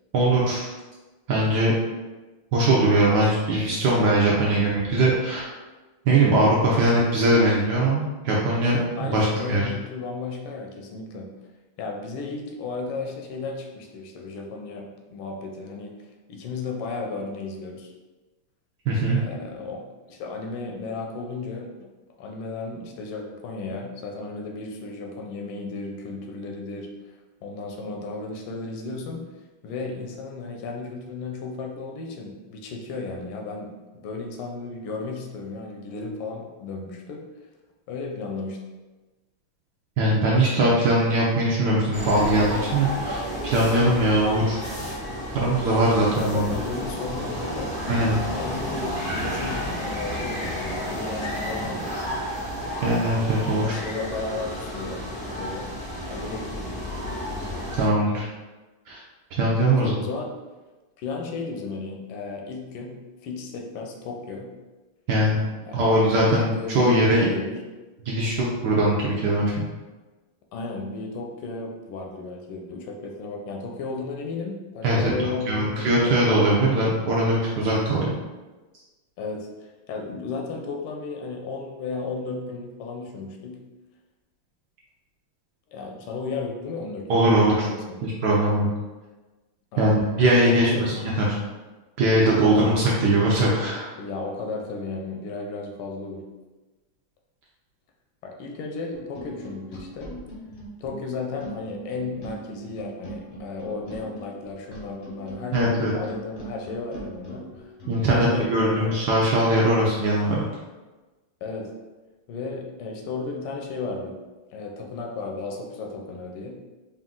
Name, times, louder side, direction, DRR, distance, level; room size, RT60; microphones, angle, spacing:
voice 1, 0.1-0.7 1.3-1.7 2.5-5.5 6.0-9.6 18.9-19.2 40.0-44.6 45.3-46.5 47.9-48.2 52.8-53.8 57.8-58.3 58.9-59.0 59.4-59.9 65.1-65.4 65.7-67.2 68.0-69.6 74.8-78.1 87.1-87.7 88.0-88.7 89.8-91.3 92.0-93.8 105.5-105.9 107.9-110.4, right 1 dB, 70° right, -4 dB, 1.0 m, -21 dB
voice 2, 9.0-11.3 11.8-15.9 16.3-17.9 19.1-19.8 20.1-21.9 22.2-26.9 27.4-29.2 29.6-37.2 37.9-38.6 46.0-47.8 48.2-52.1 53.5-55.7 56.1-56.7 59.6-60.3 61.0-62.9 63.2-64.5 65.7-66.1 66.4-67.6 70.5-76.1 79.2-83.6 85.7-87.2 87.6-88.0 89.7-90.0 90.4-90.9 92.5-92.7 94.0-96.2 98.2-100.1 100.8-107.7 108.0-109.0 111.4-111.7 112.3-114.1 114.5-116.6, left 3 dB, 85° left, 1 dB, 1.6 m, -34 dB
sound 1, 41.9-57.9, equal, 5° left, 0.6 m, -31 dB
sound 2, 98.9-108.5, right 2 dB, 50° left, 0.8 m, -41 dB
4.1 x 2.6 x 3.6 m, 1.2 s
omnidirectional pair, 2.4 m